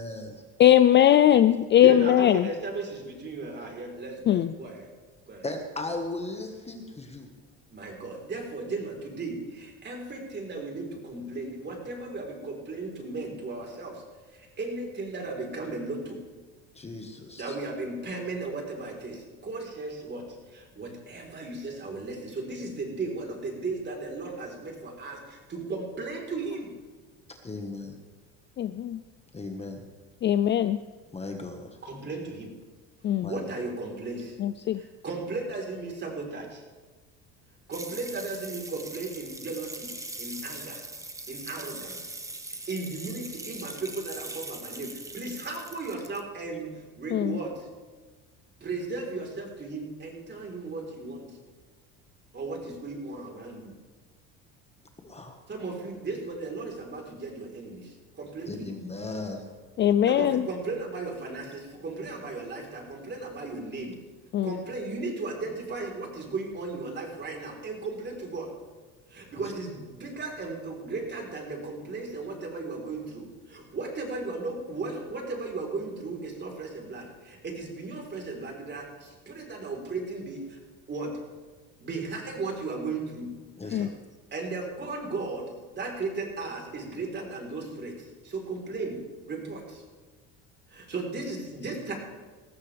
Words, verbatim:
Amen. Then after he Amen. establishes between you and I, let's go. Hmm. Go ahead. Go ahead. And I will listen to you. My God. Therefore, gentlemen, today, everything that we need to complain, whatever we have been complaining to men, to ourselves, anything that has become a lotto, Jesus, that we have been permanent or whatever it is, God says what? Whatever you say, I will listen. So this is the day, one of the days that the Lord has made for us to complain to Him. Amen. Amen. Amen. Amen. My God. Complain to Him. Mm. What are your complaints? Mm, complaint doesn't mean sabotage. Complaint doesn't mean complaint in jealousy, in anger, in arrogance, in humility. If my people that are called by my name, please humble yourself and reward. Mm. Preserve yourself to Him and tell Him what you want or what is going on around you. Wow. Some of you, this what the Lord is about to judge your enemies. Complain to Him. Amen. Complain about your finances, complain about your lifestyle, complain about your name. Mm. Complain. You need to identify what is going on in your life right now and complain to God. Because it's bigger and greater than the complaints and whatever you are going through. Whatever you are not, whatever you are going through is not flesh and blood. It is beyond flesh and blood. There are spirits that are operating be what behind what you are going through. Yes, mm. And the God God that created us is greater than those spirits. So complain, report. So this is this time.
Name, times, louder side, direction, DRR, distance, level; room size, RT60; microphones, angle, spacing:
voice 1, 0.0-0.3 5.4-7.3 16.7-17.5 27.3-27.9 29.3-29.8 31.1-31.7 33.2-33.4 55.0-55.4 58.5-59.4 83.6-83.9, left 2 dB, 20° left, 4 dB, 1.5 m, -36 dB
voice 2, 0.6-2.5 4.3-4.5 28.6-29.0 30.2-30.8 33.0-33.3 34.4-34.8 47.1-47.4 59.8-60.4 64.3-64.5 83.7-83.9, left 11 dB, 35° left, 13 dB, 0.4 m, -20 dB
voice 3, 1.8-4.9 5.3-5.5 7.7-14.0 14.3-16.2 17.3-26.7 31.8-32.5 33.3-34.4 34.7-36.6 37.7-39.9 40.2-40.8 41.3-42.1 42.7-47.7 48.6-51.4 52.3-53.8 55.5-58.8 60.1-64.0 64.4-68.5 69.1-80.6 80.9-81.1 81.8-83.3 83.7-83.9 84.3-89.0 89.3-89.8 90.7-92.0, right 3 dB, 30° right, 1 dB, 4.1 m, -36 dB
sound 1, 37.7-46.2, right 2 dB, 10° right, 1.1 m, -41 dB
19.0 x 14.5 x 3.5 m, 1.3 s
supercardioid pair, 105°, 35 cm